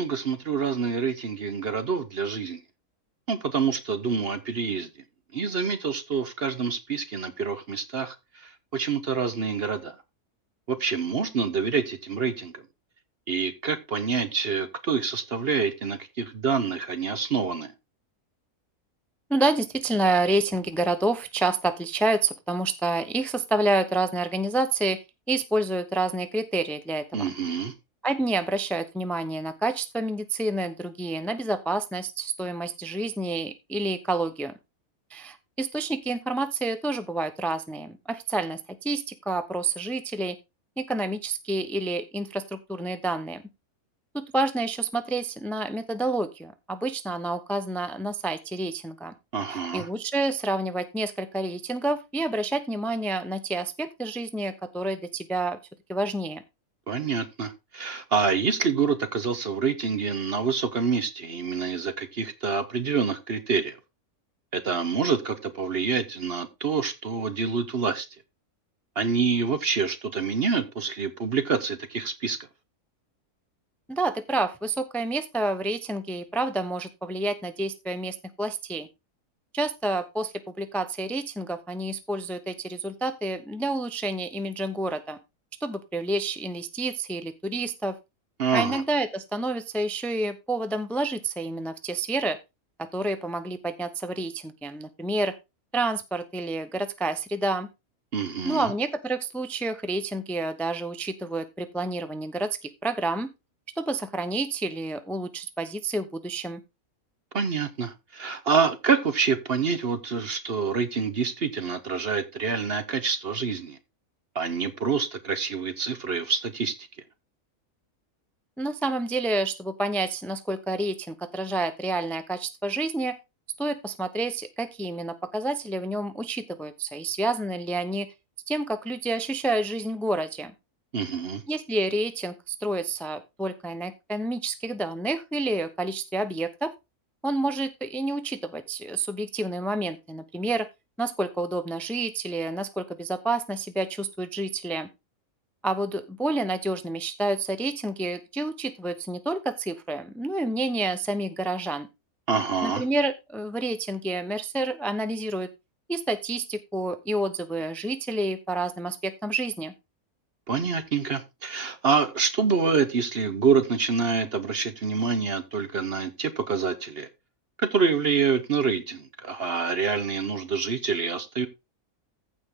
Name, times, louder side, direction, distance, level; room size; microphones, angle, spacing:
voice 1, 0.0-2.6 3.3-4.9 5.3-10.0 10.7-12.6 13.3-17.7 27.1-27.7 49.3-49.9 56.9-63.8 64.5-68.1 69.0-72.4 88.4-88.8 98.1-98.7 107.3-113.8 114.3-116.9 130.9-131.4 152.3-152.8 160.5-167.1 167.7-171.5, right 5 dB, 50° right, 0.9 m, -27 dB
voice 2, 19.3-25.0 25.3-27.3 28.0-34.5 35.1-40.4 40.8-43.4 44.1-49.1 49.5-55.6 55.9-56.4 73.9-78.9 79.5-85.2 85.6-88.0 88.5-92.4 92.8-95.3 95.7-97.7 98.4-103.3 103.8-106.6 118.6-123.2 123.6-128.1 128.5-130.5 131.5-136.7 137.2-140.7 141.0-144.9 145.6-151.9 152.6-155.5 155.9-159.7, right 2 dB, ahead, 0.5 m, -29 dB
15.0 x 5.0 x 3.7 m
omnidirectional pair, 1.6 m